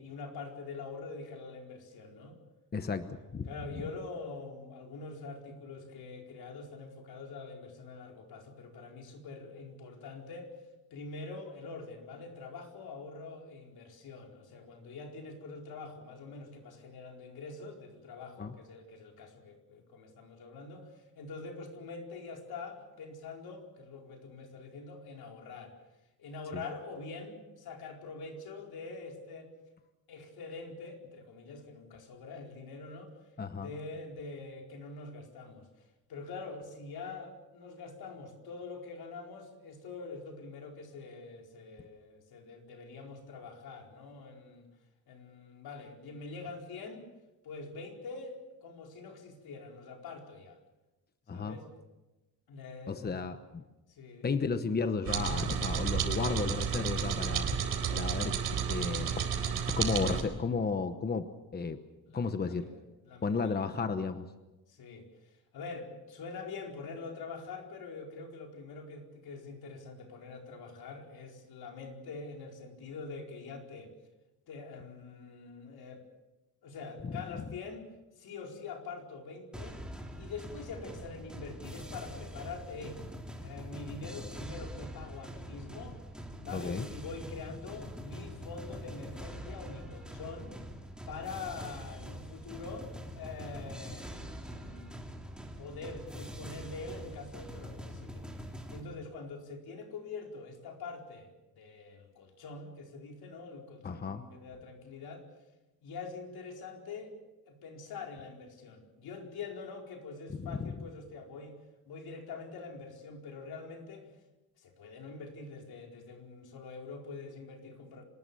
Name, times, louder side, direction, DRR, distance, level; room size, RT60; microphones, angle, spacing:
voice 1, 0.0-2.4 3.4-10.5 10.9-25.7 26.2-29.5 30.1-33.1 33.5-35.7 36.1-44.7 45.1-47.0 47.4-50.6 51.3-51.7 52.5-53.3 53.9-54.6 62.1-63.8 64.7-65.1 65.5-73.9 74.5-76.0 76.6-79.8 80.2-83.0 83.4-86.0 86.4-90.5 91.1-95.2 95.6-98.3 98.7-105.3 105.8-107.1 107.5-114.2 114.6-118.0, left 4 dB, 80° left, 2 dB, 4.6 m, -45 dB
voice 2, 2.7-3.5 18.4-18.5 33.4-33.7 51.3-51.6 52.9-53.6 54.2-57.5 57.9-58.4 58.7-59.2 59.7-61.3 61.5-61.8 62.1-62.7 63.2-64.3 77.0-77.1 86.5-86.8 103.8-104.2 110.4-110.7, left 5 dB, 25° left, 9 dB, 1.1 m, -33 dB
sound 1, 55.0-60.2, right 7 dB, 80° right, 4.3 m, -31 dB
sound 2, 79.5-98.8, equal, ahead, 2.8 m, -44 dB
25.5 x 20.0 x 7.0 m, 1.1 s
cardioid pair, 140°, 37 cm